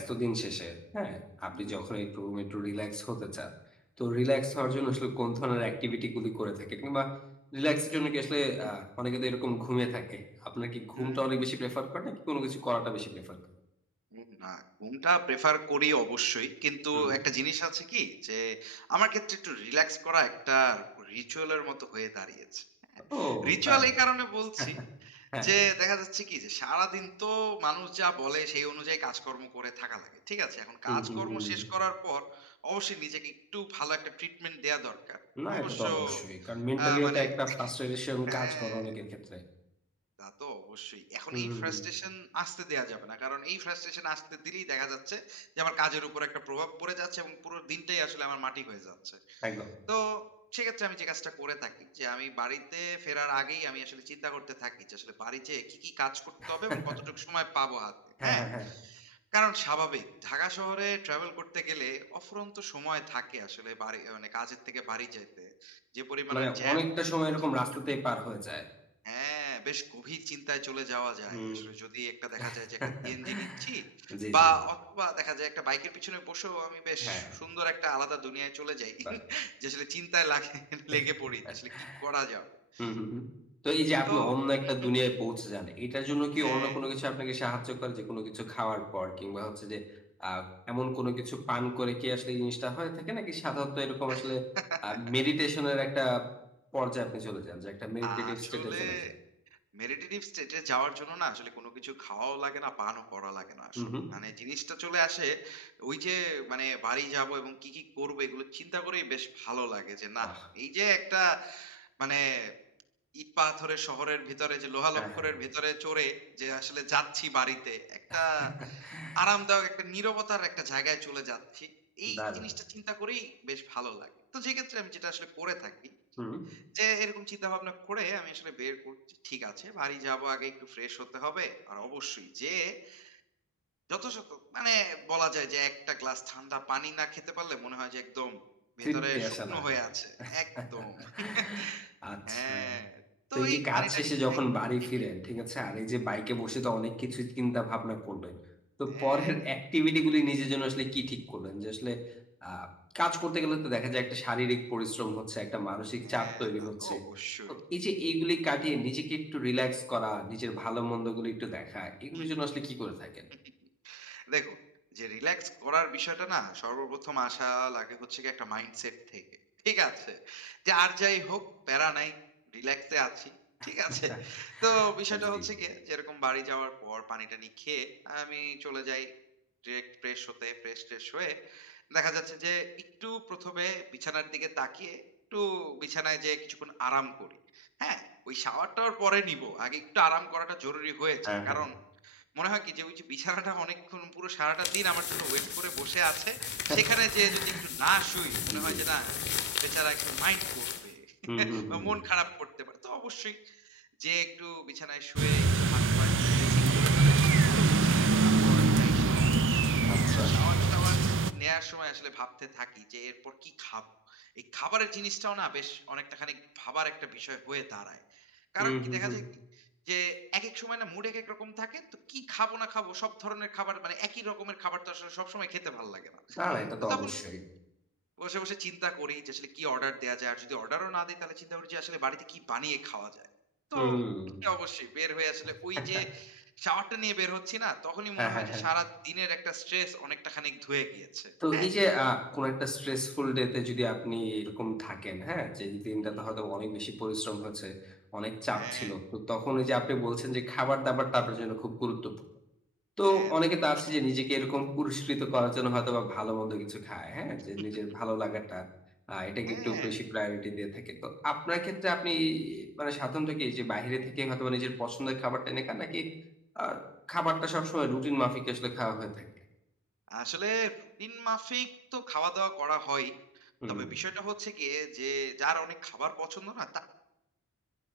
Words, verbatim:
তো দিন শেষে, হ্যাঁ? আপনি যখন একটু, একটু রিল্যাক্স হতে চান, তো রিল্যাক্স হওয়ার জন্য আসলে কোন ধরনের এক্টিভিটি গুলি করে থাকেন? কিংবা রিল্যাক্স এর জন্য কি আসলে আ অনেকে তো এরকম ঘুমিয়ে থাকে। আপনার কি হুম, ঘুমটা অনেক বেশি প্রেফার করেন নাকি কোন কিছু করাটা বেশি প্রেফার করেন? হুম, না ঘুমটা প্রেফার করি অবশ্যই। কিন্তু হুম, একটা জিনিস আছে কি যে আমার ক্ষেত্রে একটু রিল্যাক্স করা একটা রিচুয়াল এর মতো হয়ে দাঁড়িয়েছে। হ্যাঁ? ও রিচুয়াল তাই? এই কারণে বলছি হ্যাঁ, যে দেখা যাচ্ছে কি যে সারাদিন তো মানুষ যা বলে সেই অনুযায়ী কাজকর্ম করে থাকা লাগে। ঠিক আছে? এখন হুম, হুম, কাজকর্ম হুম। শেষ করার পর অবশ্যই নিজেকে একটু ভালো একটা ট্রিটমেন্ট দেয়া দরকার। না এটা তো অবশ্য অবশ্যই। কারণ আ মেন্টালিও তো মানে একটা ফ্রাস্ট্রেশন কাজ করে হ্যাঁ। অনেকের ক্ষেত্রে। তা তো অবশ্যই। এখন হুম, এই হুম, হুম। ফ্রাস্ট্রেশন আসতে দেয়া যাবে না। কারণ এই ফ্রাস্ট্রেশন আসতে দিলেই দেখা যাচ্ছে যে আমার কাজের উপর একটা প্রভাব পড়ে যাচ্ছে এবং পুরো দিনটাই আসলে আমার মাটি হয়ে যাচ্ছে। একদম। তো সেক্ষেত্রে আমি যে কাজটা করে থাকি যে আমি বাড়িতে ফেরার আগেই আমি আসলে চিন্তা করতে থাকি যে আসলে বাড়ি যেয়ে কি, কি কাজ করতে হবে এবং কতটুকু সময় পাবো হাতে। হ্যাঁ, হ্যাঁ? হ্যাঁ, হ্যাঁ। কারণ স্বাভাবিক ঢাকা শহরে ট্রাভেল করতে গেলে অফুরন্ত সময় থাকে আসলে বাড়ি মানে কাজের থেকে বাড়ি যাইতে। যে পরিমাণের মানে জ্যাম অনেকটা সময় এরকম রাস্তাতেই পার হয়ে যায়। হ্যাঁ, বেশ গভীর চিন্তায় চলে যাওয়া যায়। হুম। আসলে যদি একটা দেখা যায় যে একটা সিএনজি নিচ্ছি জি, বা জি। অথবা দেখা যায় একটা বাইকের পিছনে বসেও আমি বেশ হ্যাঁ, সুন্দর একটা আলাদা দুনিয়ায় চলে যাই। বাহ! যে আসলে চিন্তায় লাগে লেগে পড়ি যে আসলে কি করা যাবে। হুম, হুম, হুম। তো এই যে তো আপনি অন্য হু, একটা হু, দুনিয়ায় পৌঁছে যান, এটার জন্য কি অন্য হ্যাঁ। কোনো কিছু আপনাকে সাহায্য করে? যে কোনো কিছু খাওয়ার পর কিংবা হচ্ছে যে আ এমন কোনো কিছু পান করে কি আসলে এই জিনিসটা হয়ে থাকে? নাকি সাধারণত এরকম আসলে আ মেডিটেশন এর একটা পর্যায়ে আপনি চলে যান? যে একটা মেডিটেটিভ স্টেট এ আসলে চলে যান? মেডিটেটিভ স্টেট এ যাওয়ার জন্য না আসলে কোনো কিছু খাওয়াও লাগে না, পানও করা লাগে না হুম, আসলে। হুম। মানে জিনিসটা চলে আসে ওই যে মানে বাড়ি যাবো এবং কি, কি করবো এগুলো চিন্তা করেই বেশ ভালো লাগে যে নাহ, বাহ! এই যে একটা মানে ইট পাথরের শহরের ভিতরে যে হ্যাঁ, হ্যাঁ। লোহালক্করের ভেতরে চড়ে যে আসলে যাচ্ছি বাড়িতে। একটা আরামদায়ক একটা নীরবতার একটা জায়গায় চলে যাচ্ছি। এই দারুণ। জিনিসটা চিন্তা করেই বেশ ভালো লাগে। তো যে ক্ষেত্রে আমি যেটা আসলে করে থাকি হুম, যে এরকম চিন্তাভাবনা করে আমি আসলে বের করছি। ঠিক আছে, বাড়ি যাবো আগে একটু ফ্রেশ হতে হবে। আর অবশ্যই যেয়ে যথাযথ মানে বলা যায় যে একটা গ্লাস ঠান্ডা পানি না খেতে পারলে মনে হয় যে একদম ভেতরে তৃপ্তি আসে না। শুকনো হয়ে আছে। একদম। আচ্ছা। হ্যাঁ, তো তো এই যে এই কাজ পানিটা শেষে খেলেই যখন বাড়ি ফিরেন, ঠিক আছে? আর এই যে বাইকে বসে তো অনেক কিছুই চিন্তা ভাবনা করলেন। তো পরের হ্যাঁ, এক্টিভিটি গুলি নিজের জন্য আসলে কি ঠিক করলেন? যে আসলে আ কাজ করতে গেলে তো দেখা যায় একটা শারীরিক পরিশ্রম হচ্ছে, একটা মানসিক চাপ হ্যাঁ, তৈরি তা তো হচ্ছে। তো অবশ্যই। এই যে এইগুলি কাটিয়ে নিজেকে একটু রিল্যাক্স করা, নিজের ভালো-মন্দগুলো একটু দেখা, এগুলোর জন্য আসলে কি করে থাকেন? দেখুন, যে রিল্যাক্স করার বিষয়টা না সর্বপ্রথম আসা লাগে হচ্ছে গিয়ে একটা মাইন্ডসেট থেকে। ঠিক আছে? যে আর যাই হোক প্যারা নাই, রিল্যাক্সে আছি। ঠিক আছে? তো বিষয়টা জি। হচ্ছে গিয়ে যে এরকম বাড়ি যাওয়ার পর পানি-টানি খেয়ে আমি চলে যাই ডিরেক্ট ফ্রেশ হতে। ফ্রেশ-ট্রেশ হয়ে দেখা যাচ্ছে যে একটু প্রথম এ বিছানার দিকে তাকিয়ে একটু বিছানায় যেয়ে কিছুক্ষণ আরাম করি। হ্যাঁ? ওই শাওয়ার-টাওয়ার পরে নিবো। আগে একটু আরাম করাটা জরুরি হয়ে যায়। হ্যাঁ, হ্যাঁ। কারণ মনে হয় কি যে ওই যে বিছানাটা অনেকক্ষণ পুরো সারাটা দিন আমার জন্য ওয়েট করে বসে আছে। সেখানে যেয়ে যদি একটু না শুই, মনে জি। হয় যে না বেচারা একটু মাইন্ড করবে হুম, হুম, বা হুম, হুম। মন খারাপ করতে পারে। তো অবশ্যই যেয়ে একটু বিছানায় শুয়ে একটু হাত-পা একটু ড্রেসিং করে ফেলাই সুন্দর করে। তারপর ফ্রেশ হই। আচ্ছা। শাওয়ার-টাওয়ার নেয়ার সময় আসলে ভাবতে থাকি যে এরপর কি খাবো? এই খাবারের জিনিসটাও না বেশ অনেকটা খানিক ভাবার একটা বিষয় হয়ে দাঁড়ায়। কারণ হুম, কি হুম, দেখা হুম। যায় কি? যে একেক সময় না মুড একেক রকম থাকে। তো কি খাবো না খাবো সব ধরনের খাবার মানে একই রকমের খাবার তো আসলে সবসময় খেতে ভাল লাগে না। না, না এটা তো তো তখন অবশ্যই। বসে, বসে চিন্তা করি যে আসলে কি অর্ডার দেয়া যায়। আর যদি অর্ডারও না দেই তাহলে চিন্তা করি যে আসলে বাড়িতে কি বানিয়ে খাওয়া যায়। তো হুম। অবশ্যই বের হয়ে আসলে ওই যে শাওয়ারটা নিয়ে বের হচ্ছি না, তখনই মনে হ্যাঁ, হয় হ্যাঁ, যে হ্যাঁ। সারাদিনের একটা স্ট্রেস অনেকটা খানিক ধুয়ে গিয়েছে। তো হ্যাঁ? এই যে আ কোন একটা স্ট্রেসফুল ডে তে যদি আপনি এরকম থাকেন, হ্যাঁ? যে দিনটাতে হয়তো অনেক বেশি পরিশ্রম হয়েছে, অনেক চাপ ছিল। হ্যাঁ, তো তখন ওই যে আপনি বলছেন যে খাবার-দাবারটা আপনার জন্য খুব গুরুত্বপূর্ণ। তো হ্যাঁ, তা অনেকে তো আছে যে অবশ্যই। নিজেকে এরকম পুরস্কৃত করার জন্য হয়তোবা ভালো-মন্দ কিছু খায়, হ্যাঁ? যে নিজের ভালো লাগাটা আ এটাকে একটু হ্যাঁ, বেশি প্রায়োরিটি দিয়ে থাকে। তো আপনার ক্ষেত্রে আপনি মানে সাধারণত কি যে বাইরে থেকে হয়তোবা নিজের পছন্দের খাবারটা এনে খান নাকি আ খাবারটা সবসময় রুটিন মাফিক আসলে খাওয়া হয়ে থাকে? আসলে রুটিন মাফিক তো খাওয়া-দাওয়া করা হয়ই। হুম। তবে বিষয়টা হচ্ছে গিয়ে যে যার অনেক খাবার পছন্দ না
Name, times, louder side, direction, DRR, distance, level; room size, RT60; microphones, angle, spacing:
voice 1, 0.0-3.5 4.0-7.1 7.5-13.4 16.9-17.1 23.1-23.8 25.3-25.5 30.9-31.6 35.4-39.0 39.3-39.4 41.3-41.8 49.4-49.7 56.4-56.8 58.2-58.6 66.3-68.7 71.3-71.6 72.4-73.8 74.1-74.4 77.0-77.3 79.1-79.2 81.7-82.1 82.8-83.2 83.6-89.8 90.2-94.4 94.8-96.2 96.7-99.0 103.8-104.0 110.2-110.5 115.0-115.1 118.1-118.2 118.8-119.2 122.1-122.5 126.2-126.4 138.8-139.6 140.2-140.3 141.0-141.6 142.0-142.8 143.4-148.3 148.8-152.0 152.4-152.7 152.9-157.0 157.5-163.2 173.6-173.7 174.6-174.7 175.1-175.5 191.2-191.6 196.7-196.8 197.2-197.6 198.5-198.8 201.3-202.0 209.9-210.3 218.6-219.2 226.4-227.4 233.7-234.4 238.2-238.6 241.4-252.1 253.0-258.7 259.1-266.1 266.6-266.8 267.1-269.1 273.6-273.9, equal, 5° left, 3 dB, 3.7 m, -33 dB
voice 2, 10.9-11.5 14.1-22.6 23.1-35.2 35.5-36.5 36.8-37.3 37.6-37.7 38.3-38.9 40.2-48.9 49.3-49.4 49.9-50.2 50.5-56.1 56.5-56.8 57.2-57.9 58.2-66.8 69.0-81.7 82.0-82.4 82.7-82.9 84.1-84.3 84.6-84.7 86.3-86.8 94.1-94.4 94.7-94.8 95.1-95.2 98.0-99.1 99.7-103.8 104.1-112.5 113.1-121.7 122.0-122.5 122.9-125.7 126.5-128.9 129.2-133.2 133.9-138.4 138.8-140.5 140.7-141.9 142.2-143.0 143.3-143.9 144.3-144.4 144.8-144.9 148.9-149.3 156.1-157.6 162.1-162.4 163.8-164.6 164.9-169.2 169.6-171.4 171.7-172.2 172.5-173.3 173.6-179.1 179.6-182.7 183.0-185.0 185.3-187.3 187.5-191.7 192.0-199.3 199.6-201.1 201.4-207.2 207.5-209.3 209.8-213.8 214.1-218.2 218.5-219.2 219.9-221.8 222.1-226.4 226.9-227.2 228.2-233.2 233.7-234.0 234.4-241.7 245.9-246.2 248.5-248.9 253.1-253.3 259.5-260.0 270.1-273.1 273.4-276.8, right 5 dB, 85° right, 11 dB, 2.0 m, -33 dB
sound 1, 194.5-200.9, left 9 dB, 50° left, 2.9 m, -35 dB
sound 2, 205.2-211.3, right 3 dB, 60° right, 1.1 m, -24 dB
23.5 x 21.5 x 5.7 m, 0.80 s
head